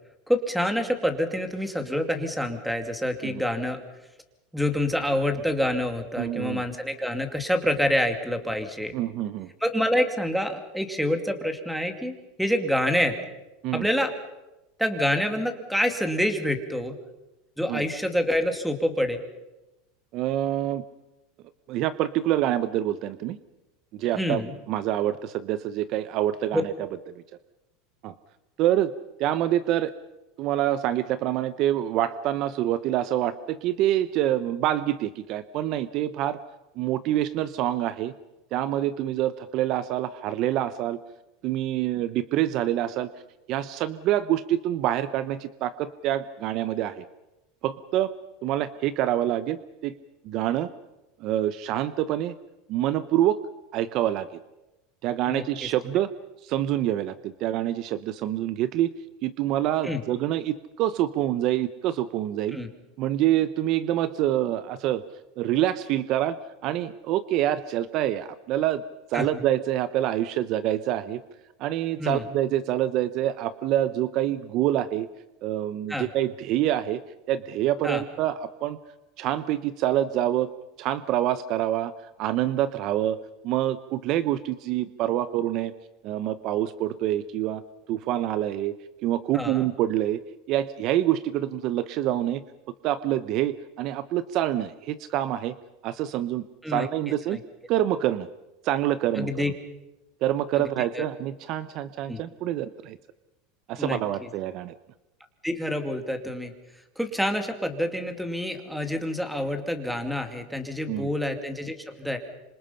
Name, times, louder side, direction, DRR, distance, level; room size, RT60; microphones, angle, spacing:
voice 1, 0.3-3.8 4.5-8.9 9.6-13.2 13.7-14.1 14.8-17.0 17.6-19.2 24.1-24.5 26.5-26.6 55.3-55.4 59.8-60.0 62.5-62.7 69.1-69.2 72.0-72.2 75.9-76.1 77.8-78.0 89.3-89.7 96.6-96.9 97.3-97.4 99.2-99.5 100.5-101.0 102.1-102.2 103.8-104.0 105.4-106.5 107.0-112.2, left 1 dB, ahead, 6 dB, 2.6 m, -27 dB
voice 2, 6.2-6.6 8.9-9.5 13.6-13.9 17.7-17.8 20.1-20.8 21.7-23.4 23.9-24.4 24.7-26.7 28.0-28.1 28.6-28.9 29.2-29.9 30.4-36.4 36.8-38.1 38.5-41.0 41.4-43.1 43.5-47.0 47.6-48.1 48.4-49.9 50.2-50.7 51.2-52.3 52.7-53.4 53.7-54.4 55.0-56.1 56.4-58.9 59.2-62.6 63.0-65.0 65.4-66.4 66.6-68.8 69.1-71.2 71.6-75.1 75.4-77.0 77.3-78.8 79.2-80.5 80.8-81.9 82.2-83.2 83.4-85.7 86.0-87.6 87.9-88.8 89.0-90.2 90.5-92.4 92.8-95.5 95.8-97.4 97.7-98.3 98.6-99.5 100.2-103.0 103.7-104.7 110.9-111.1, right 12 dB, 50° right, 14 dB, 0.8 m, -26 dB
26.5 x 25.5 x 5.7 m, 1.0 s
supercardioid pair, 135°, 0 cm